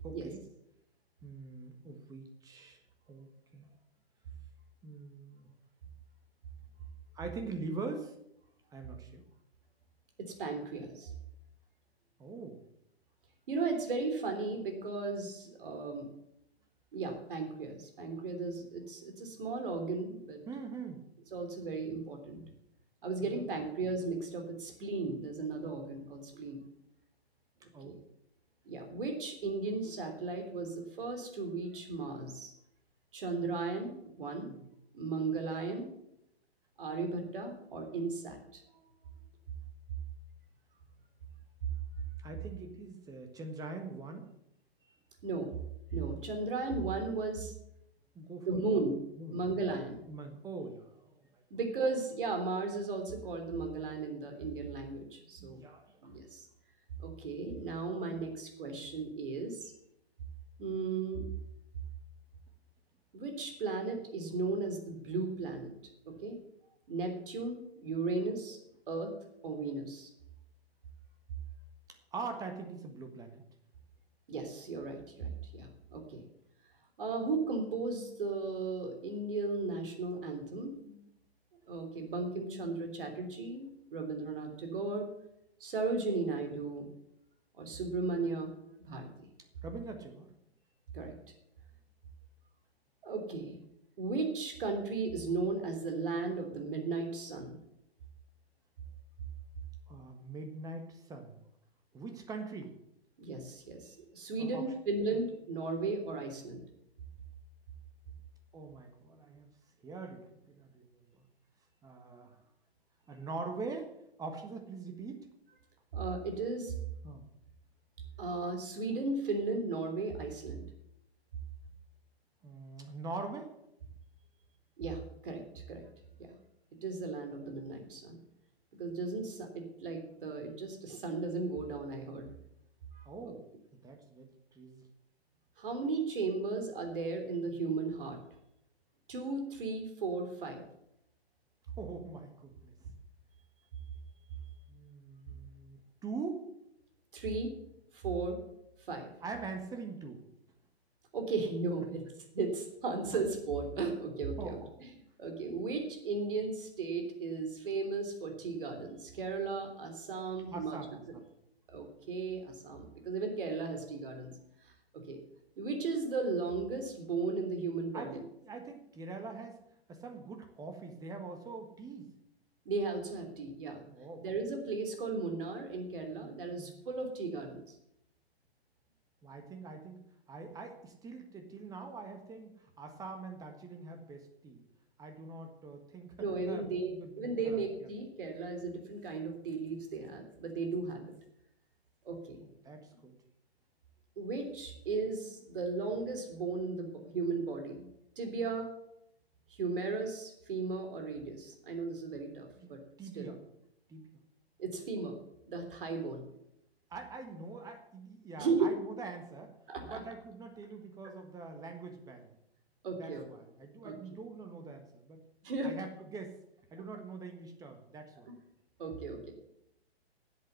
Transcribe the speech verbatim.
Okay. Yes. Mm, which okay. Mm, I think livers. I am not sure. It's pancreas. Oh. You know, it's very funny because, um, yeah, pancreas. Pancreas is it's it's a small organ, but Hmm. hmm. it's also very important. I was getting Good. pancreas mixed up with spleen. There's another organ called spleen. Okay. Oh. Yeah. Which Indian satellite was the first to reach Mars? Chandrayaan one, Mangalyaan, Aryabhatta, or INSAT? I think it is uh, Chandrayaan one. No, no. Chandrayaan one was Go the for the moon, moon. Mangalyaan. Man. Oh yeah. Oh my God. Because, yeah, Mars is also called the Mangalan in the Indian language. So, Yeah. Yeah. yes. Okay, now my next question is hmm, which planet is known as the blue planet? Okay, Neptune, Uranus, Earth, or Venus? Art. I think it's a blue planet. Yes, you're right, you're right. Yeah, okay. Uh, who composed the Indian national anthem? Okay, Bankim Chandra Chatterjee, Rabindranath Tagore, Sarojini Naidu, or Subramanya Bharati. Rabindranath Tagore. Correct. Okay. Which country is known as the land of the midnight sun? Uh, Midnight Sun. Which country? Yes, yes. Uh, Sweden, option. Finland, Norway, or Iceland? Oh my God, I have heard it. Did not remember. Uh, uh, Norway. Options, please repeat. Uh, it is Oh. uh, Sweden, Finland, Norway, Iceland. Mm, Norway. Yeah, correct, correct. Yeah, it is the land of the midnight sun because doesn't sun, it like the it just the sun doesn't go down. I heard. Okay. Oh, that's very crazy. How many chambers are there in the human heart? Two, three, four, five. Oh my goodness. Mm, two. Three, four, five. I am answering two. Okay, no, it's it's answers four. Okay, okay, Oh. okay. Okay, which Indian state is famous for tea gardens? Kerala, Assam, Assam. Himachal Assam. Pradesh. Okay, Assam, because even Kerala has tea gardens. Okay, which is the longest bone in the human I body? think I think Kerala has uh, some good coffees. They have also teas. They also have tea, yeah. There Oh. is a place called Munnar in Kerala that is full of tea gardens. I think I think I I still t- till now I have think Assam and Darjeeling have best tea. I do not uh, think No, even uh, they even they uh, make yeah. tea. Kerala is a different kind of tea leaves they have, but they do have it. Okay. Oh, that's good. Which is the longest bone in the bo- human body? Tibia, humerus, femur, or radius? I know this is very tough, T- but still. tibia, tibia. It's femur, the thigh bone. I I know I yeah I know the answer, but I could not tell you because of the language ban. Okay, That's why I do I okay. don't know the answer, but I have to guess. I do not know the English term. That's why. Okay, okay.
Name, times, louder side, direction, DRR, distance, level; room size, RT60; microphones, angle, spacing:
voice 1, 0.0-0.4 1.2-2.8 3.1-3.7 4.8-5.5 7.1-8.2 8.7-9.2 12.2-12.6 20.5-21.1 23.2-23.5 27.7-28.0 34.5-34.7 42.2-44.3 48.1-48.9 49.2-49.4 50.1-51.4 55.4-56.1 71.9-73.4 89.6-90.3 99.9-101.4 101.9-102.8 104.4-104.7 108.5-109.5 109.8-111.2 111.8-112.4 113.1-113.9 114.2-115.3 117.0-117.3 122.4-123.5 133.0-133.5 133.8-134.9 141.8-142.7 144.7-146.5 149.2-150.2 151.8-151.9 153.1-153.2 154.4-154.8 160.5-161.3 167.9-169.6 169.9-172.1 173.9-174.2 176.2-176.7 179.2-184.7 185.0-187.9 192.4-193.1 202.6-203.4 203.9-204.2 206.9-209.5 209.8-212.4 213.0-215.2 215.6-216.4 216.7-218.3, right 4 dB, 10° right, 5 dB, 1.5 m, -44 dB
voice 2, 10.2-11.1 13.5-16.1 16.9-20.4 21.3-22.5 23.0-26.6 27.8-27.9 28.6-32.5 33.1-34.5 34.9-35.9 36.8-38.9 45.2-45.5 45.9-47.5 48.4-49.0 49.3-50.0 51.5-55.6 56.0-56.4 57.0-59.7 60.6-61.2 63.1-65.7 66.1-66.4 66.9-68.6 68.9-69.1 69.4-70.1 74.3-76.2 77.0-81.0 81.7-85.1 85.6-86.9 87.6-88.5 88.8-89.3 90.9-91.1 93.0-93.6 94.0-97.6 103.2-106.6 115.9-116.7 118.2-120.7 124.8-125.4 125.7-125.9 126.2-126.3 126.8-128.2 128.8-132.3 132.9-133.3 135.6-138.2 139.1-140.6 147.1-147.5 147.9-148.4 148.9-149.1 151.1-152.0 152.3-154.6 155.2-160.8 161.7-164.3 164.9-165.2 165.6-168.2 172.7-173.8 174.2-177.8 186.2-191.1 192.1-192.4 194.2-197.9 198.2-198.7 199.6-202.8 203.1-203.3 204.6-205.2 205.5-206.3 208.4-208.8 209.7-210.0 212.8-213.3 213.8-213.9 215.4-215.7 218.3-218.4 218.8-219.3, right 4 dB, 55° right, 5 dB, 3.4 m, -36 dB
10.0 x 8.2 x 8.1 m, 0.78 s
figure-of-eight pair, 130°, 32 cm